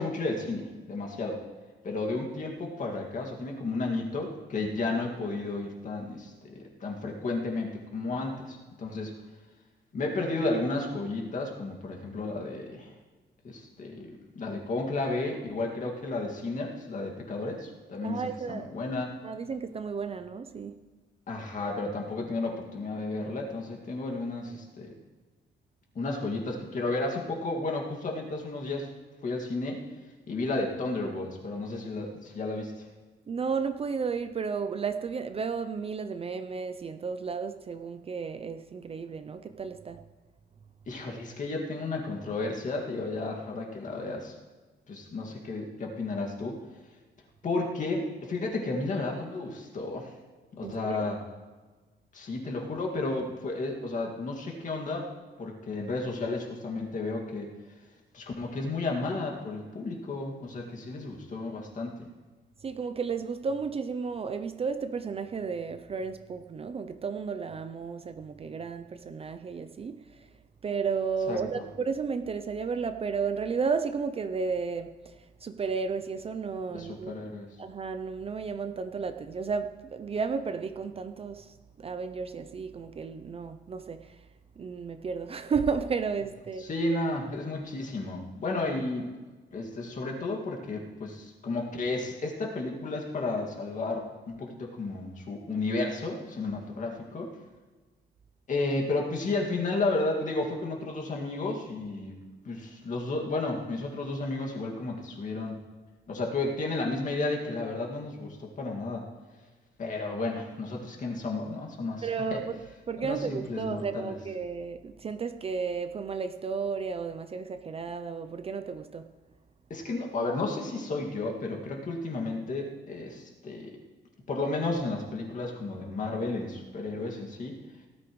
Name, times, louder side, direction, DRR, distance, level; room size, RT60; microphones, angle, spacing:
voice 1, 0.0-1.4 1.8-9.1 9.9-12.9 13.4-19.1 21.3-24.9 26.0-28.9 29.2-29.8 30.3-32.8 40.9-44.3 44.9-46.6 47.4-50.1 50.6-51.2 52.1-55.1 55.4-57.5 58.1-62.1 71.3-71.6 76.7-77.5 86.6-89.1 89.5-97.3 98.5-102.2 102.4-105.6 106.1-109.1 109.8-112.4 113.0-114.2 119.7-123.7 124.3-127.6, left 2 dB, 45° left, 1 dB, 2.1 m, -32 dB
voice 2, 18.0-18.7 19.2-20.7 33.3-40.0 50.6-51.1 62.6-70.3 70.6-77.2 77.6-84.3 84.6-86.7 112.0-119.1, right 5 dB, 30° right, 9 dB, 0.5 m, -33 dB
18.0 x 13.0 x 3.1 m, 1.3 s
wide cardioid pair, 165°, 19 cm